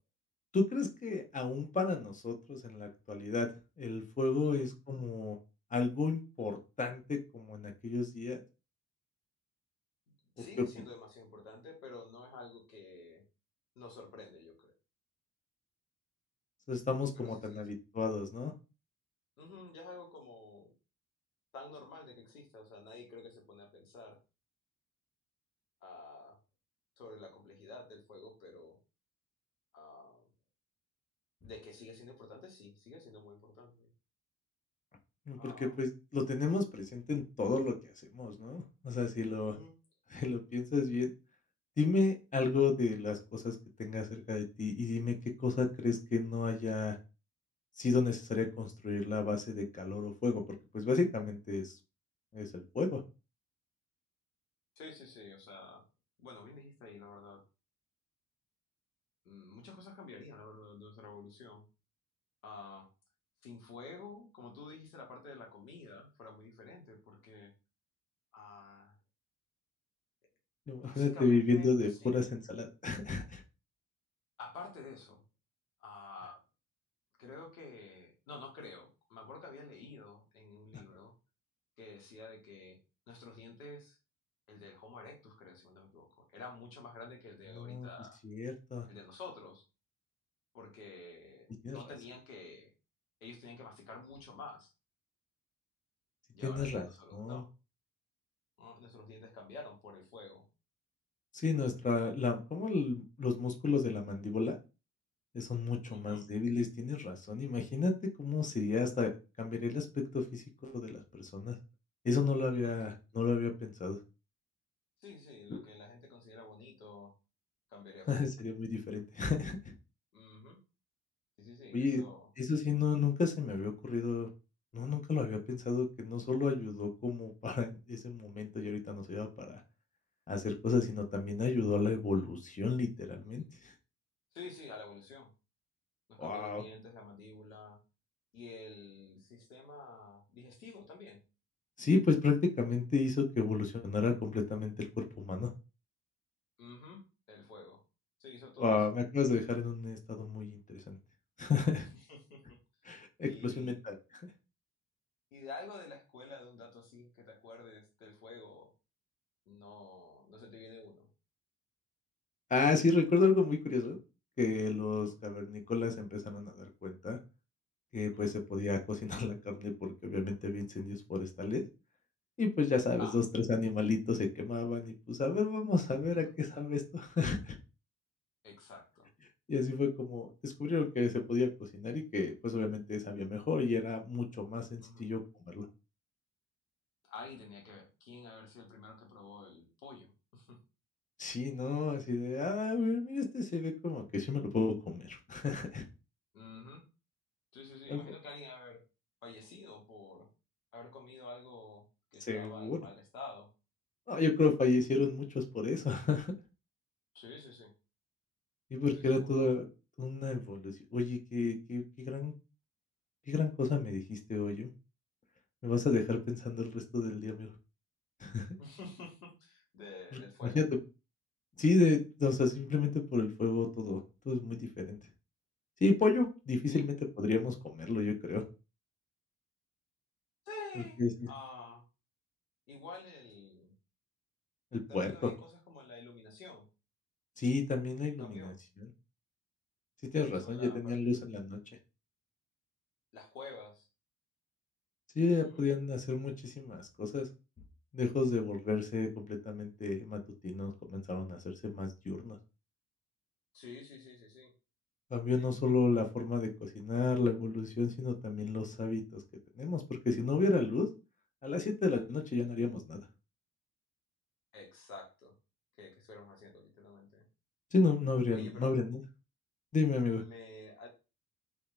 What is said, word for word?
¿Tú crees que aún para nosotros en la actualidad el fuego es como algo importante como en aquellos días? ¿O qué Sigue siendo opinas? demasiado importante, pero no es algo que nos sorprende, yo creo. O sea, estamos Pero como sí tan sigue siendo. habituados, ¿no? Ujú, ya es algo como tan normal de que exista, o sea, nadie creo que se pone a pensar, ah, sobre la complejidad del fuego, pero, ah, de que sigue siendo importante, sí, sigue siendo muy importante. Mm, porque, Ah, pues, lo tenemos presente en todo lo que hacemos, ¿no? O sea, si lo ujú. si lo piensas bien, dime algo de las cosas que tengas cerca de ti y dime qué cosa crees que no haya sido necesaria construirla a base de calor o fuego, porque, pues, básicamente es es el fuego. Sí, sí, sí, o sea, bueno, bien dijiste ahí, la verdad. Mm, muchas cosas cambiarían, la verdad, de nuestra evolución. Ah, sin fuego, como tú dijiste, la parte de la comida fuera muy diferente, porque, ah, Imagínate viviendo básicamente, de puras sin ensaladas. aparte de eso, ah, creo que no, no creo, me acuerdo que había leído en un libro que decía de que nuestros dientes, el del Homo erectus, creo, si no me equivoco, era mucho más grande que el de Oh, sí es ahorita, cierto. el de nosotros, porque Y tienes no razón, tenían que ellos tenían que masticar mucho más, sí y ahora tienes ya nosotros razón. no, ¿no? Nuestros dientes cambiaron por el fuego. Sí, nuestra la como el los músculos de la mandíbula, eh, son mucho más Ujú. débiles, tienes razón. Imagínate cómo sería, hasta cambiaría el aspecto físico de las personas. Eso no lo había no lo había pensado. Sí, sí, lo que la gente considera bonito cambiaría full. Sería muy diferente. Ujú. Sí, sí, sí, Oye, eso eso sí, no, nunca se me había ocurrido, no, nunca lo había pensado, que no solo ayudó como para en ese momento y ahorita nos ayuda para hacer cosas, sino también ayudó a la evolución, literalmente. sí, sí, a la evolución. Nos cambió los Guau. dientes, la mandíbula y el sistema digestivo también. Sí, pues prácticamente hizo que evolucionara completamente el cuerpo humano. Ujú, el fuego. Sí, hizo todo Guau, me eso. acabas de dejar en un estado muy interesante. Explosión Y mental. y de algo de la escuela, de un dato así que te acuerdes del fuego, no no se te viene uno. Ah, sí, recuerdo algo muy curioso, que los cavernícolas empezaron a dar cuenta que, pues, Ujú. se podía cocinar la carne porque obviamente había incendios forestales y, pues, ya sabes, Ah, dos tres animalitos se quemaban y, pues, a ver, vamos a ver a qué sabe esto. exacto. Y así fue como descubrieron que se podía cocinar y que, pues, obviamente sabía mejor y era mucho más Ujú. sencillo comerlo. Alguien tenía que ver. ¿Quién haber sido el primero que probó el pollo? Sí, no, así de: "Ah, mira, mira, este se ve como que sí me lo puedo comer". Ujú. Sí, sí, sí. Ojo, Imagino que alguien haber fallecido por haber comido algo que estaba en seguro. mal estado. No, yo creo fallecieron muchos por eso. Sí, sí, sí. Sí, Estoy porque era seguro. toda toda una evolución. Oye, qué qué qué gran qué gran cosa me dijiste, oye. Me vas a dejar pensando el resto del día, amigo. De Porque del fuego. imagínate, sí, de o sea, simplemente por el fuego todo todo es muy diferente. Sí, pollo Sí. difícilmente podríamos comerlo, yo creo, Sí. porque sí, Ah, igual el el también puerco. habían cosas como la iluminación Sí, también la cambió. iluminación. Sí, tienes Eso, razón, ya la tenían luz en parte la noche. las cuevas. Sí, ya Ujú. podían hacer muchísimas cosas. Lejos de volverse completamente matutinos, comenzaron a hacerse más diurnos. Sí, sí, sí, sí, sí. Cambió no Sí. solo la forma de cocinar, la evolución, sino también los hábitos que tenemos, porque si no hubiera luz, a las siete de la noche ya no haríamos nada. Exacto. ¿Qué qué estuviéramos haciendo literalmente? Sí, no no habría Oye, no pero habría nada. Dime, amigo. me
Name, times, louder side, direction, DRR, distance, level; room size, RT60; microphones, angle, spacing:
voice 1, 0.5-3.5 3.8-5.4 5.7-8.4 16.7-18.5 35.3-37.7 38.1-39.6 40.1-41.1 41.8-45.1 45.4-47.0 47.8-50.4 50.7-51.7 52.3-53.0 70.7-73.4 87.5-87.9 88.2-88.9 91.6-91.8 96.4-96.9 97.1-97.4 101.4-104.6 105.3-109.1 109.4-111.6 112.0-114.0 115.5-115.6 118.1-119.7 121.7-122.0 122.4-124.3 124.7-129.6 130.3-133.7 136.2-136.6 141.8-145.5 148.6-151.0 151.4-151.9 152.9-154.0 154.2-154.3 162.5-164.0 164.4-167.2 167.9-171.6 172.4-177.6 179.5-185.2 185.5-185.6 191.2-195.9 197.9-198.1 202.3-202.8 204.1-206.3 208.7-209.7 210.0-212.3 213.3-214.7 215.6-217.5 218.2-218.5 220.5-220.7 221.6-224.0 224.2-225.0 225.8-228.4 231.0-231.1 234.7-235.3 237.4-238.9 240.1-241.6 245.2-247.3 247.9-252.4 255.1-259.2 259.6-260.9 261.4-263.0 267.7-269.0 269.7-270.2, left 4 dB, 20° left, 4 dB, 0.5 m, -32 dB
voice 2, 10.1-13.2 13.8-14.7 17.2-17.8 19.4-20.7 21.5-24.2 25.8-26.4 27.0-28.8 29.7-30.3 31.4-33.9 35.4-35.8 39.5-39.7 54.8-55.8 56.2-57.4 59.2-61.7 62.4-62.9 63.4-67.5 68.3-69.0 70.8-72.1 74.4-75.2 75.8-76.4 77.2-81.1 81.8-82.8 83.1-84.0 84.5-88.2 88.9-89.6 90.5-92.7 93.2-94.7 96.3-97.5 98.6-100.4 105.8-106.3 112.5-113.0 115.0-117.1 117.7-118.3 120.1-120.6 121.4-122.3 132.2-132.3 134.3-135.3 136.1-137.8 138.3-141.2 146.6-147.0 147.3-147.8 148.2-148.8 151.8-152.6 153.3-153.8 155.3-158.7 159.5-161.1 165.0-165.1 168.1-168.3 173.0-173.2 176.1-176.3 178.4-179.1 184.8-185.1 187.1-190.6 196.3-196.8 197.5-198.8 199.2-200.3 200.7-201.8 202.1-203.5 207.1-207.7 208.9-209.5 218.6-220.6 226.7-226.9 230.5-231.0 231.3-231.8 232.7-233.7 234.9-236.7 238.2-238.5 240.1-241.4 243.1-243.9 245.4-245.7 253.5-254.5 255.3-255.5 264.5-265.3 265.8-267.2 268.3-268.8 270.2-270.9, left 4 dB, 85° left, 1 dB, 0.7 m, -50 dB
2.8 x 2.0 x 2.3 m, 0.30 s
figure-of-eight pair, 40°, 41 cm